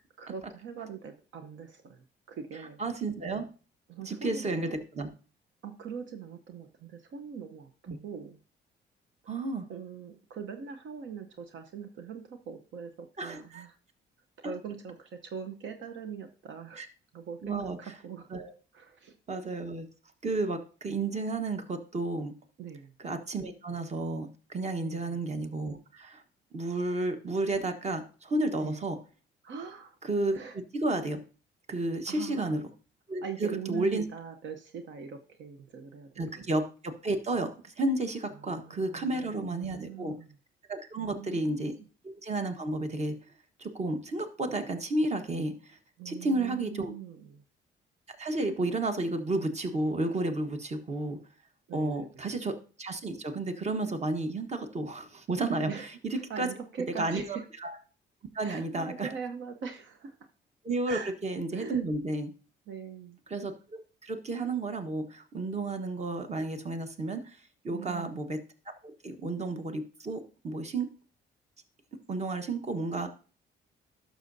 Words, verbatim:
그것도 해 봤는데 안 됐어요. 그게 아 진짜요? 어 손이 지피에스가 너무 연결됐구나. 아 그러진 않았던 것 같은데 손이 너무 음. 아프고 아. 어 그걸 맨날 하고 있는 저 자신을 또 현타가 오고 해서 그냥 아 벌금처럼 '그래 좋은 깨달음이었다.'라고 와 생각하고 네. 맞아요. 그 막 그 인증하는 그것도 네. 그 아침에 일어나서 그냥 인증하는 게 아니고 물 물에다가 손을 네. 넣어서 그걸 찍어야 돼요, 그 아. 실시간으로. 그 아 이게 그게 그렇게 올린 오늘이다 몇 시다 이렇게 인증을 해야 그 되나요? 그게 옆 옆에 떠요. 그 현재 시각과 그 카메라로만 해야 되고 아. 약간 그런 것들이 인제 인증하는 방법이 되게 쪼끔 생각보다 약간 치밀하게 채팅을 하기 좀 음. 사 사실 뭐 일어나서 이거 물 묻히고 얼굴에 물 묻히고 어 다시 네네네. 저 잘 수는 있죠. 근데 그러면서 많이 현타가 또 오잖아요. 아 '이렇게까지 내가 이렇게까지. 아니면 내가 인간이 아니다.' 약간 맞아요, 맞아요. 일부러 그렇게 인제 했던 건데 네. 그래서 그 그렇게 하는 거랑 뭐 운동하는 거 만약에 정해 놨으면 요가 뭐 음. 매트나 뭐 이렇게 운동복을 입고 뭐 신 시 운동화를 신고 뭔가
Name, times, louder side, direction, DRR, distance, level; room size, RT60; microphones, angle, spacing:
voice 1, 0.2-2.8 3.9-4.8 5.6-8.4 9.7-13.8 14.4-16.8 17.1-18.3 18.7-19.2 22.6-22.9 24.8-25.2 28.6-28.7 29.4-30.0 30.3-30.6 32.1-32.6 33.2-36.5 38.3-40.3 41.0-41.9 46.0-47.4 51.7-52.3 55.7-57.4 58.4-60.3 60.9-61.1 61.5-61.8 62.7-63.2 67.7-68.2, right 6 dB, 70° right, 7 dB, 0.8 m, -42 dB
voice 2, 2.8-3.4 4.1-5.1 7.9-8.0 9.3-9.6 13.2-13.6 14.4-14.5 16.8-16.9 17.4-17.8 18.3-18.5 19.3-19.9 20.2-22.3 23.0-26.2 26.5-29.0 30.0-31.2 31.7-32.6 33.1-34.0 36.2-40.1 40.7-41.7 42.0-43.1 43.6-45.8 46.0-46.9 48.2-51.2 51.7-55.7 56.0-56.5 57.0-57.2 57.6-57.7 58.3-59.1 60.6-62.3 63.3-67.4 67.6-68.4 69.0-70.9 72.1-73.1, right 2 dB, 35° right, 7 dB, 1.3 m, -32 dB
11.5 x 6.3 x 2.7 m, 0.37 s
cardioid pair, 90°, 20 cm